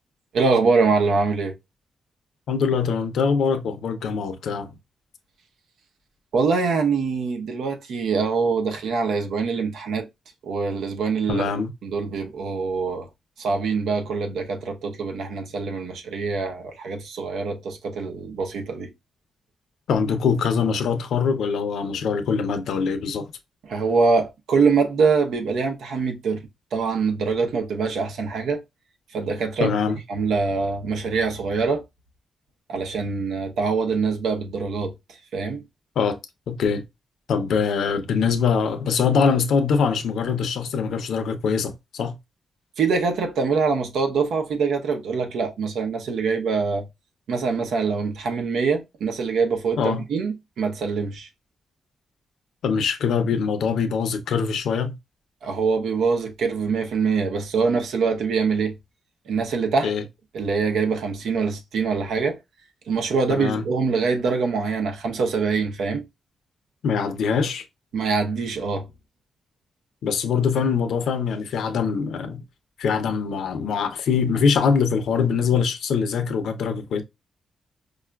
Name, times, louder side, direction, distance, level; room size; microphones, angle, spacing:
voice 1, 0.3-1.5 6.3-10.1 10.4-11.4 11.8-13.1 13.4-18.9 23.7-26.4 26.7-28.6 29.1-29.7 30.1-31.8 32.7-35.6 42.8-46.9 47.3-51.3 55.4-58.7 59.3-59.9 60.3-62.4 62.9-66.0 67.9-68.9, right 4 dB, 90° right, 0.7 m, -24 dB
voice 2, 2.5-4.7 11.3-11.7 19.9-23.3 29.6-30.0 36.0-36.2 36.5-36.8 37.3-42.2 49.8-50.0 52.6-55.0 59.8-60.0 63.3-63.6 66.8-67.7 70.0-72.4 72.8-77.0, left 6 dB, 85° left, 0.6 m, -23 dB
5.0 x 2.3 x 2.2 m
wide cardioid pair, 140°, 0 cm